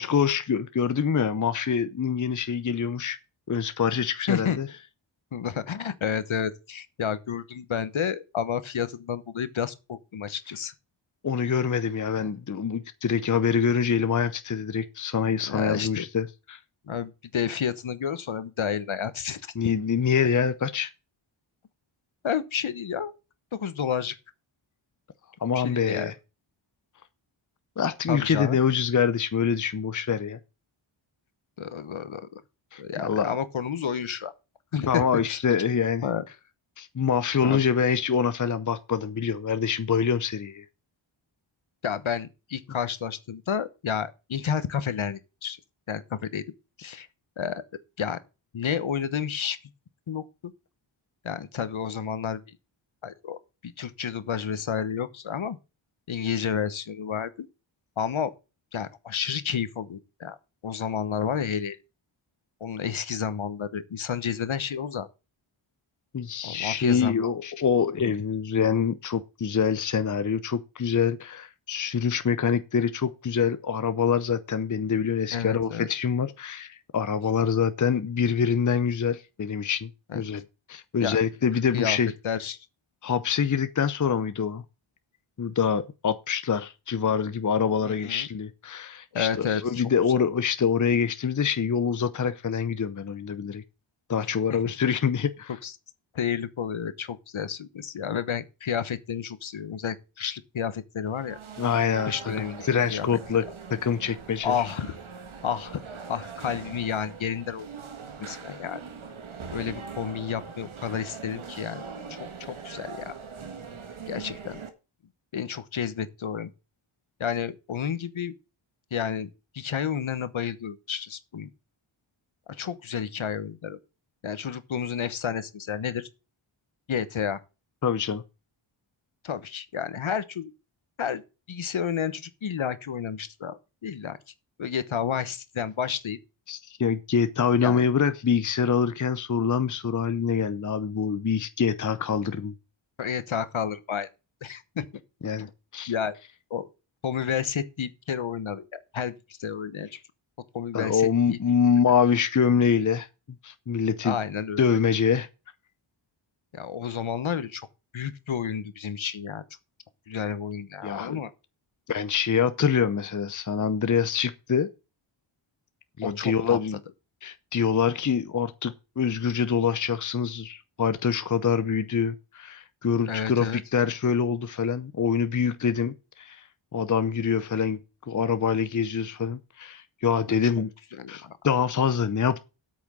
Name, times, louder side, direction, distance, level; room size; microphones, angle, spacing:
voice 1, 0.0-3.2 3.5-4.7 11.2-16.6 19.6-20.9 25.4-26.1 27.8-30.4 32.7-33.3 34.9-36.0 36.8-40.6 66.1-79.9 80.1-80.4 80.7-82.1 83.0-84.6 85.4-93.6 94.1-95.5 101.6-102.1 102.6-103.4 103.7-104.5 127.8-128.2 136.5-142.5 145.2-145.9 150.7-153.1 153.4-154.1 154.6-155.3 160.8-161.2 161.9-164.7 166.0-166.8 167.2-176.4 176.7-177.8 178.1-180.7 181.1-182.4, left 7 dB, 40° left, 0.7 m, -25 dB
voice 2, 4.3-4.6 5.3-10.7 12.2-12.3 15.5-16.0 16.9-19.5 22.2-23.1 23.5-24.2 25.5-26.1 28.1-28.6 31.6-32.4 32.8-34.3 34.7-35.0 35.3-35.4 36.0-36.2 37.4-37.6 41.8-45.6 45.9-46.4 46.8-47.1 47.4-47.6 48.0-48.2 48.5-49.6 50.1-50.5 51.2-52.6 53.0-55.6 56.1-57.5 58.0-58.3 58.7-60.4 60.6-61.8 62.6-65.1 66.4-67.3 75.3-75.9 80.1-80.2 81.0-81.2 81.7-82.0 82.2-82.6 87.8-88.3 89.1-89.8 94.5-95.0 95.6-95.7 96.1-101.4 102.1-102.6 102.9-103.1 104.4-105.0 105.4-105.8 106.1-107.7 108.2-108.8 109.5-111.8 112.1-113.1 114.1-114.6 115.3-116.5 117.2-118.3 118.9-121.5 122.5-123.8 124.2-126.1 126.9-127.4 129.2-130.5 131.0-131.2 131.5-134.2 134.6-136.2 137.6-137.8 143.0-144.1 144.4-144.9 145.4-145.5 145.9-146.2 146.5-146.7 147.0-149.1 149.4-149.9 150.5-151.4 154.0-154.6 156.5-157.7 157.9-159.4 160.1-161.3 166.0-166.6 173.1-173.6 180.4-180.5 181.0-181.3, left 8 dB, 70° left, 1.2 m, -30 dB
sound 1, 101.1-114.7, right 6 dB, 75° right, 1.7 m, -41 dB
8.5 x 6.3 x 7.4 m
wide cardioid pair, 110°, 49 cm